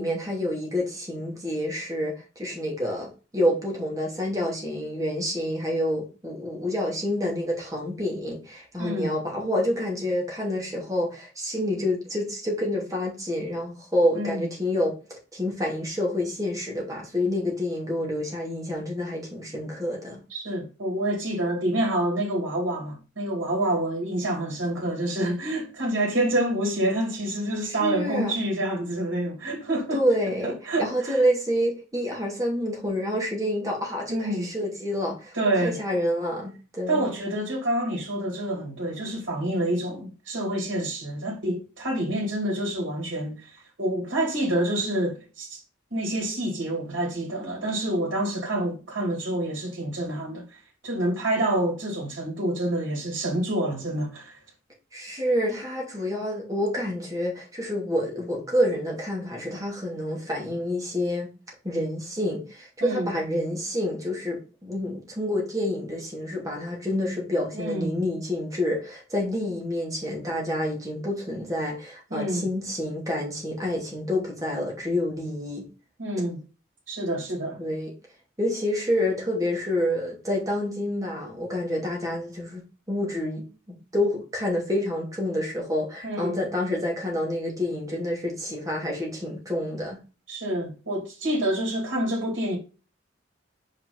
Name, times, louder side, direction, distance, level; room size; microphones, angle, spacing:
voice 1, 0.0-15.0 15.3-20.2 27.8-28.3 29.9-35.3 35.6-37.1 54.9-61.3 61.6-75.7 77.6-77.9 78.4-82.6 82.9-90.0, left 1 dB, 15° right, 2.3 m, -28 dB
voice 2, 8.8-9.2 14.1-14.5 20.3-30.0 30.4-31.2 34.1-34.5 35.3-35.8 36.9-43.5 43.8-45.6 45.9-50.4 50.8-54.4 62.8-63.1 67.5-68.0 72.1-72.4 76.0-76.4 76.9-77.6 86.0-86.4 90.3-92.6, right 1 dB, 75° right, 2.4 m, -27 dB
5.4 x 5.1 x 3.8 m
head